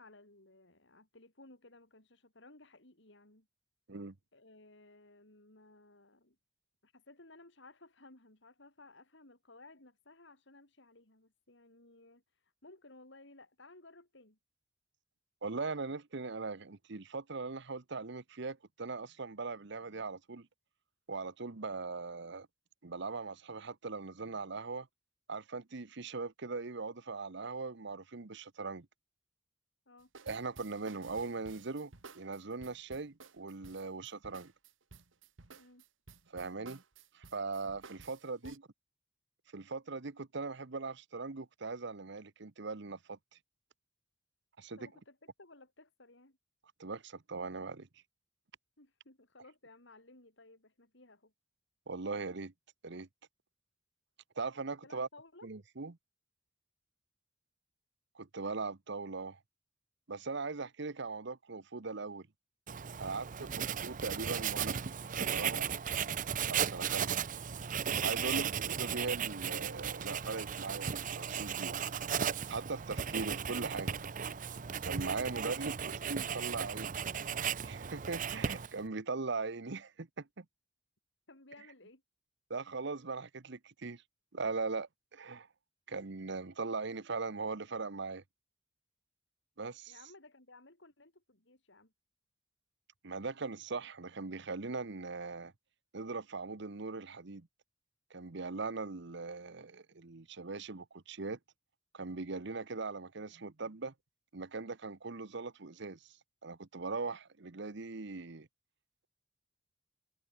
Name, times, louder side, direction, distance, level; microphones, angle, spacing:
voice 1, 0.0-3.5 4.3-6.4 6.8-14.4 29.9-30.1 35.6-35.8 38.4-38.5 44.8-46.4 48.8-51.3 54.8-55.5 63.4-63.6 68.3-68.5 75.3-75.7 81.3-82.0 89.9-91.9, left 2 dB, 65° left, 5.2 m, -58 dB
voice 2, 15.4-20.5 21.1-22.5 22.8-24.9 25.3-28.9 30.2-34.5 36.3-36.8 37.1-38.5 39.5-43.4 44.6-44.9 46.8-47.9 51.9-52.5 52.8-53.1 54.4-55.1 55.4-56.0 58.1-59.4 60.1-62.3 63.0-65.7 66.5-67.2 68.0-71.8 72.5-74.0 74.8-76.9 77.6-80.4 82.5-84.0 84.3-85.5 85.9-88.2 89.6-89.9 93.0-95.5 95.9-97.5 98.1-101.4 101.9-103.9 104.3-106.1 106.4-108.5, right 4 dB, 65° right, 1.0 m, -40 dB
sound 1, 30.0-38.6, right 4 dB, 85° right, 1.7 m, -55 dB
Writing, 62.7-78.9, right 7 dB, 45° right, 0.6 m, -36 dB
head